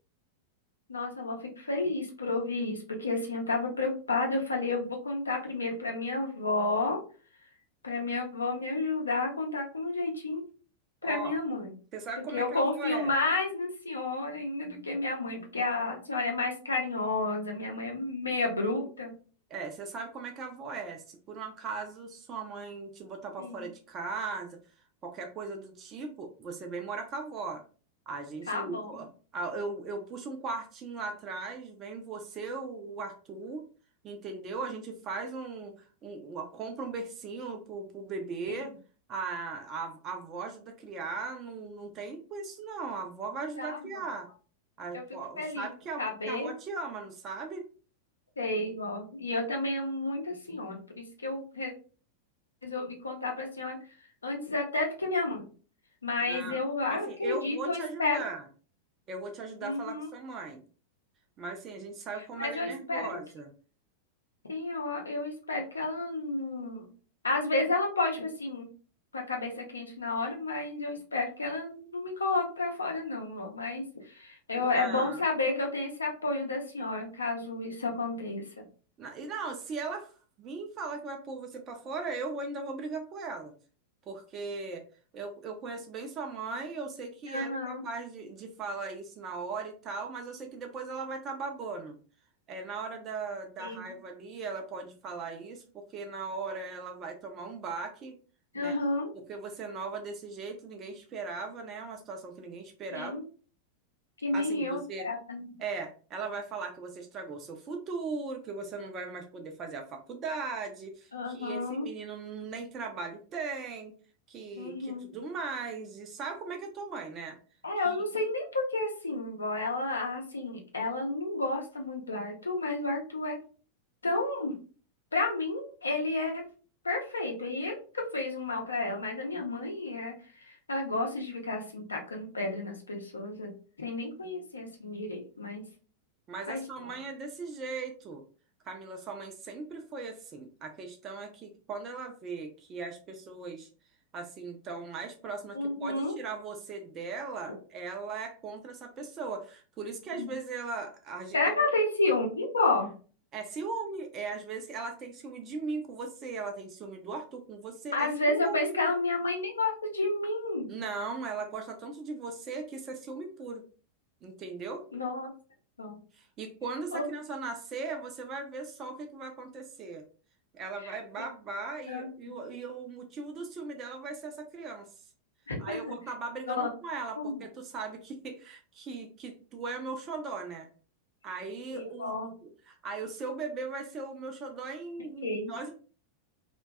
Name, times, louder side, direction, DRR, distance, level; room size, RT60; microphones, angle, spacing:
voice 1, 0.9-7.0 7.8-10.4 11.0-11.7 12.3-19.1 23.4-23.7 28.5-29.0 38.5-38.6 43.6-44.0 44.9-45.0 45.4-45.7 46.0-46.5 48.4-51.7 52.6-53.8 54.2-55.5 56.0-58.2 59.6-60.1 62.4-63.1 64.5-66.9 67.2-68.7 69.1-78.7 87.3-87.8 93.6-93.8 98.5-99.1 102.9-103.2 104.2-105.6 111.1-111.9 114.6-115.1 117.6-123.4 124.0-124.6 125.1-126.4 126.8-130.1 130.5-133.5 133.8-135.6 136.5-136.6 145.5-146.1 150.2-150.3 151.3-152.9 157.9-160.7 164.9-165.3 165.8-166.0 166.9-167.1 170.8-170.9 171.9-172.4 175.5-176.0 176.6-176.7 177.2-177.4 181.7-182.3 185.2-185.5, left 2 dB, 75° left, 1 dB, 0.6 m, -31 dB
voice 2, 11.0-11.4 11.9-13.2 19.5-24.6 25.0-27.6 28.1-29.1 29.3-33.7 34.0-38.7 39.1-44.3 44.8-47.7 56.3-56.6 56.9-58.5 59.1-60.6 61.4-63.5 74.5-75.2 79.0-80.1 80.4-83.5 84.1-84.8 85.1-92.0 92.5-98.2 98.5-98.7 99.1-103.2 104.3-105.1 105.6-113.9 114.3-117.4 117.8-118.0 136.3-138.2 138.7-143.7 144.1-151.7 153.3-158.7 160.7-163.6 164.2-164.8 166.1-170.0 170.5-174.9 175.6-180.7 181.2-185.7, right 4 dB, 30° right, 3 dB, 0.4 m, -38 dB
2.5 x 2.1 x 2.2 m, 0.38 s
figure-of-eight pair, 90°, 0 cm